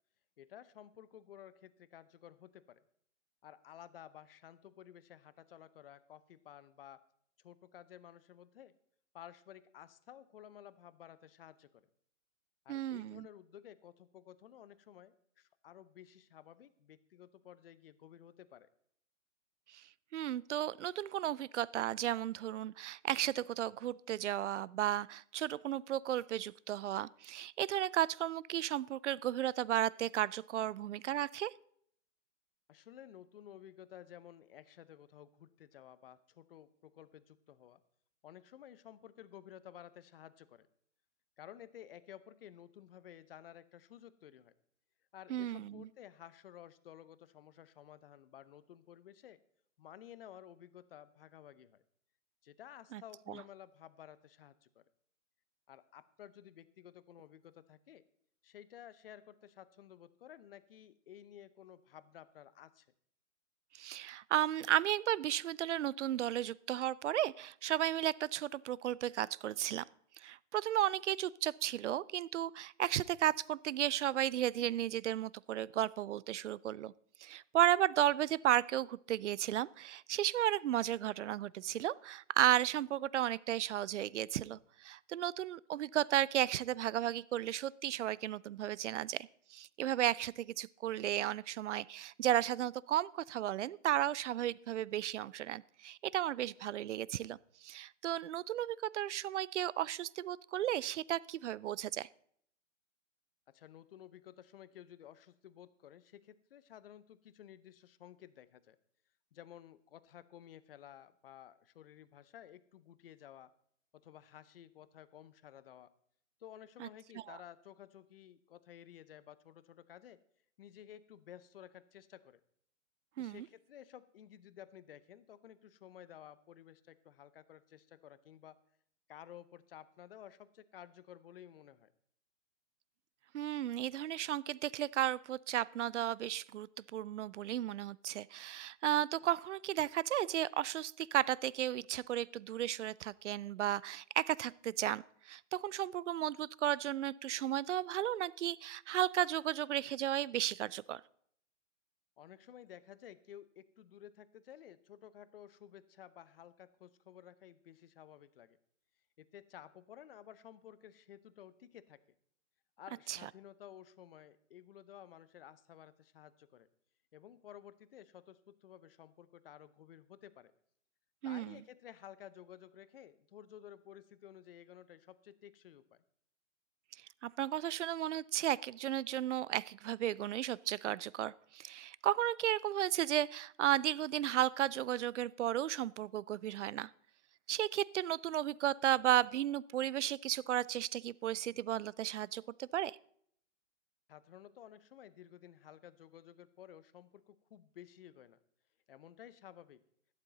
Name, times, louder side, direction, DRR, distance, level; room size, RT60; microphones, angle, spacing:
voice 1, 0.4-2.8 3.4-7.0 7.4-8.7 9.1-11.9 12.7-18.7 32.7-37.8 38.2-40.7 41.4-44.5 45.1-49.4 49.8-51.8 52.4-54.8 55.7-58.0 58.4-62.9 103.5-108.8 109.3-113.5 113.9-115.9 116.4-120.2 120.6-122.4 123.2-128.6 129.1-131.9 152.2-158.6 159.2-162.0 162.8-166.7 167.1-170.5 171.2-176.0 194.1-198.4 198.9-199.8, left 11 dB, 50° left, 16 dB, 0.8 m, -54 dB
voice 2, 12.7-13.3 19.7-19.8 20.1-31.5 45.3-45.9 52.9-53.0 53.3-53.4 63.7-69.9 70.2-76.9 77.2-102.1 116.8-116.9 117.3-117.4 123.2-123.4 133.3-151.0 163.1-163.2 171.2-171.6 177.2-186.9 187.5-193.0, right 12 dB, 65° right, 23 dB, 0.5 m, -34 dB
12.0 x 12.0 x 3.9 m, 0.64 s
hypercardioid pair, 145°, 38 cm